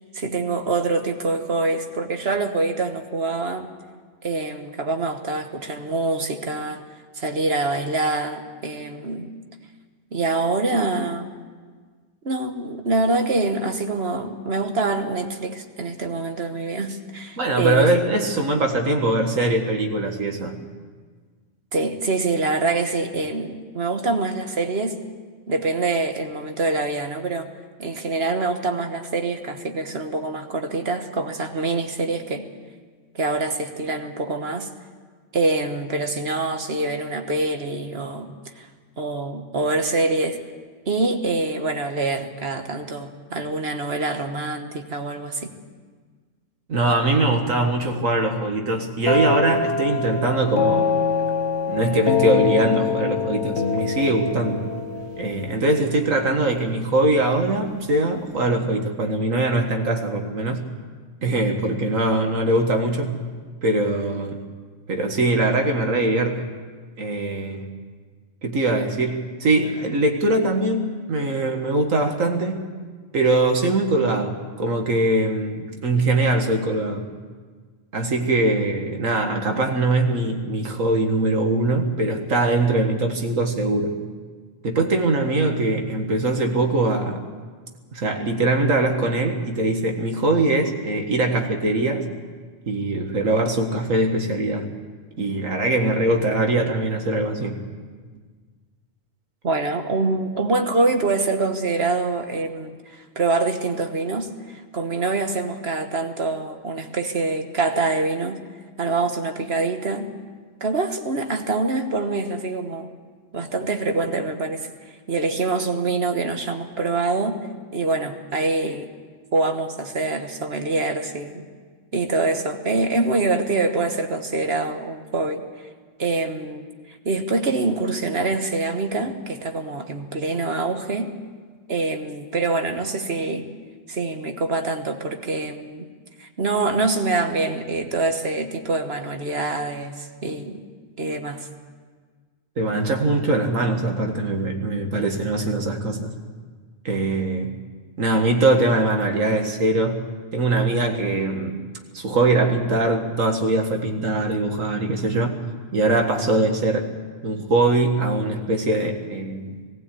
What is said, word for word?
si tengo otro tipo de hobbies, porque yo a los jueguitos no jugaba, eh, capaz me gustaba escuchar música, salir a bailar, eh, y ahora, no, la verdad que así como me gusta ver Netflix en este momento de mi vida. Bueno, pero a ver, Eh, ese es un buen pasatiempo ver series, películas y eso. sí, sí, sí, la verdad que sí. Eh, me gustan más las series, depende el momento de la vida, ¿no? Pero en general me gustan más las series, casi que son un poco más cortitas, como esas miniseries que, que ahora se estilan un poco más. Eh, pero si no, sí, ver una peli o, o, o ver series. Y eh, bueno, leer cada tanto alguna novela romántica o algo así. No, a mí me gustaba mucho jugar a los jueguitos y hoy ahora estoy intentando como... No es que me estoy obligando a jugar a los jueguitos, me sigue gustando. Eh, entonces estoy tratando de que mi hobby ahora sea jugar a los jueguitos, cuando mi novia no está en casa por lo menos, eh, porque no, no le gusta mucho, pero, pero sí, la verdad que me re divierte. Eh, ¿qué te iba a decir? Sí, lectura también me, me gusta bastante, pero soy muy colgado, como que mm, en general soy colgado. Así que nada, capaz no es mi, mi hobby número uno, pero está dentro de mi top cinco seguro. Después tengo un amigo que empezó hace poco a, o sea, literalmente hablas con él y te dice, mi hobby es eh, ir a cafeterías y renovarse un café de especialidad. Y la verdad que me re gustaría también hacer algo así. Bueno, un, un buen hobby puede ser considerado em, probar distintos vinos. Con mi novio hacemos cada tanto una especie de cata de vinos. Armamos una picadita, capaz una, hasta una vez por mes, así como bastante frecuente me parece. Y elegimos un vino que no hayamos probado y bueno, ahí jugamos a hacer sommeliers y, y todo eso. Eh, es muy divertido y puede ser considerado un hobby. Em, y después quería incursionar en cerámica, que está como en pleno auge. Em, pero bueno, no sé si, si me copa tanto porque no, no se me dan bien eh, todo ese tipo de manualidades y, y demás. Te manchas mucho las manos, aparte me, me, me parece, ¿no? Haciendo esas cosas. Eh, nada, a mí todo el tema de manualidades cero. Tengo una amiga que mm, su hobby era pintar, toda su vida fue pintar, dibujar y qué sé yo, y ahora pasó de ser un hobby a una especie de,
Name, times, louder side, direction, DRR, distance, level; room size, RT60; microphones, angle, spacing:
voice 1, 0.1-3.7 4.2-6.8 7.2-9.3 10.1-11.3 12.2-17.9 21.7-25.0 25.5-27.5 27.8-32.5 33.1-34.7 35.3-38.7 39.0-40.4 40.9-45.5 99.4-108.4 108.8-110.1 110.6-112.9 113.3-114.7 115.1-117.4 117.7-118.9 119.3-121.4 121.9-125.4 126.0-131.1 131.7-133.5 133.9-135.9 136.2-140.6 141.0-141.5, right 3 dB, 55° right, 6 dB, 1.5 m, -25 dB
voice 2, 17.4-20.6 46.7-50.9 51.7-54.7 55.2-60.7 61.2-63.1 63.6-64.4 64.9-66.5 67.0-67.7 68.4-72.6 73.1-77.1 77.9-83.9 84.6-87.2 87.9-92.0 92.7-94.7 95.2-97.6 142.6-146.1 146.8-147.6 148.0-150.0 150.3-151.6 151.9-155.4 155.7-156.9 157.2-159.6, right 2 dB, 85° right, 4 dB, 2.2 m, -22 dB
sound 1, 49.1-56.8, left 5 dB, 55° left, 1.4 m, -24 dB
19.5 x 15.5 x 8.5 m, 1.5 s
omnidirectional pair, 1.3 m